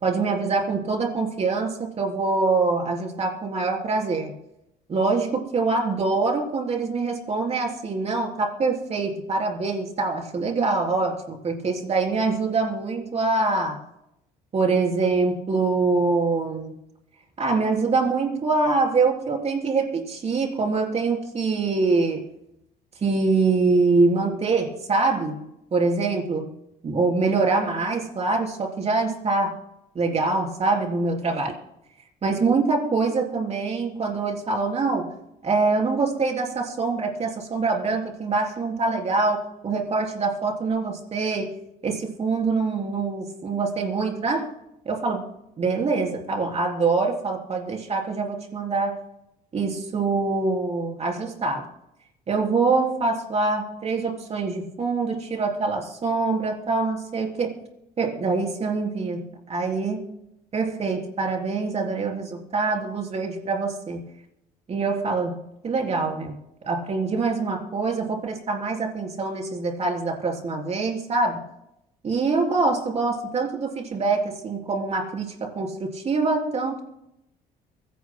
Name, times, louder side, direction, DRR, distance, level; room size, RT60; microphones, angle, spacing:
voice 1, 0.0-4.3 4.9-13.8 14.5-16.7 17.4-22.3 23.0-26.5 26.8-29.5 30.0-31.5 32.2-35.1 35.4-41.5 41.8-44.5 44.9-45.3 45.6-49.0 49.5-51.7 52.3-57.6 58.0-60.1 60.5-64.1 64.7-66.4 66.7-71.4 72.0-76.8, right 3 dB, 40° right, 2 dB, 3.6 m, -24 dB
23.5 x 16.5 x 2.2 m, 0.83 s
cardioid pair, 110°, 17 cm